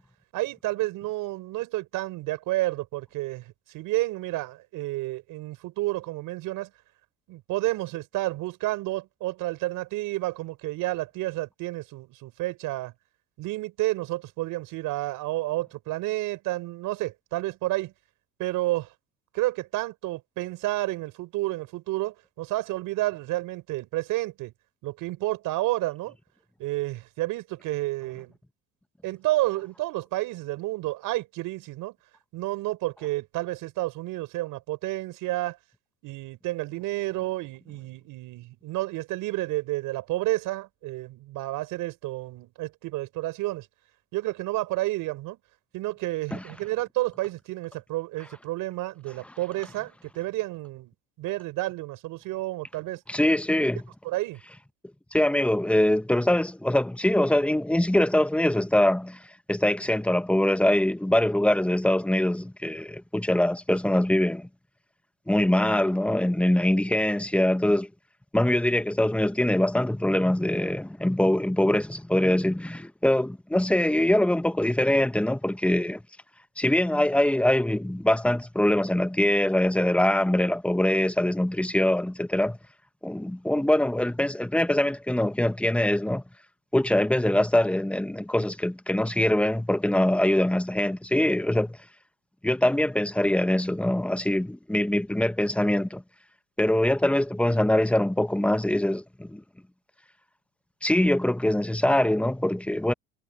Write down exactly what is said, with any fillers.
Ahí tal vez no, no estoy tan de acuerdo porque si bien, mira, eh, en futuro, como mencionas, podemos estar buscando otra alternativa, como que ya la Tierra tiene su, su fecha límite, nosotros podríamos ir a, a a otro planeta, no sé, tal vez por ahí, pero creo que tanto pensar en el futuro, en el futuro, nos hace olvidar realmente el presente, lo que importa ahora, ¿no? Eh, se ha visto que en todo, en todos los países del mundo hay crisis, ¿no? No, no porque tal vez Estados Unidos sea una potencia y tenga el dinero y, y- y no, y esté libre de, de- de la pobreza, eh, va, va a hacer esto, este tipo de exploraciones. Yo creo que no va por ahí, digamos, ¿no? Sino que en general todos los países tienen ese, pro- ese problema de la pobreza que deberían ver de darle una solución o tal vez Sí, sí, menos por ahí. sí, amigo, eh, pero sabes, o sea, sí, o sea, ni, ni siquiera Estados Unidos está, está exento a la pobreza. Hay varios lugares de Estados Unidos que, pucha, las personas viven muy mal, ¿no? En, en la indigencia. Entonces, más bien yo diría que Estados Unidos tiene bastantes problemas de, en, po- en pobreza, se podría decir. Pero, no sé, yo, yo lo veo un poco diferente, ¿no? Porque si bien hay, hay, hay bastantes problemas en la tierra, ya sea del hambre, la pobreza, desnutrición, etcétera, un- un- bueno, el, pens- el primer pensamiento que uno, que uno tiene es, ¿no? Pucha, en vez de gastar en, en- en cosas que, que no sirven, ¿por qué no ayudan a esta gente? Sí, o sea, yo también pensaría en eso, ¿no? Así, mi, mi primer pensamiento. Pero ya tal vez te puedes analizar un poco más y dices, sí, yo creo que es necesario, ¿no? Porque, bueno,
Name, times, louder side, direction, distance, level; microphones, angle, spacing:
voice 1, 0.3-6.7 7.3-12.9 13.4-17.9 18.4-18.9 19.3-24.5 24.8-26.2 26.6-28.3 29.0-32.0 32.3-35.6 36.0-43.7 44.1-45.4 45.7-50.9 51.2-53.0 54.0-54.4, right 18 dB, 70° right, 4.6 m, -30 dB
voice 2, 53.1-53.8 55.1-59.2 59.5-64.5 65.3-67.9 68.3-76.0 76.6-82.6 83.0-86.2 86.7-91.8 92.4-96.0 96.6-99.4 100.8-102.9, left 1 dB, 5° left, 1.0 m, -23 dB
supercardioid pair, 80°, 34 cm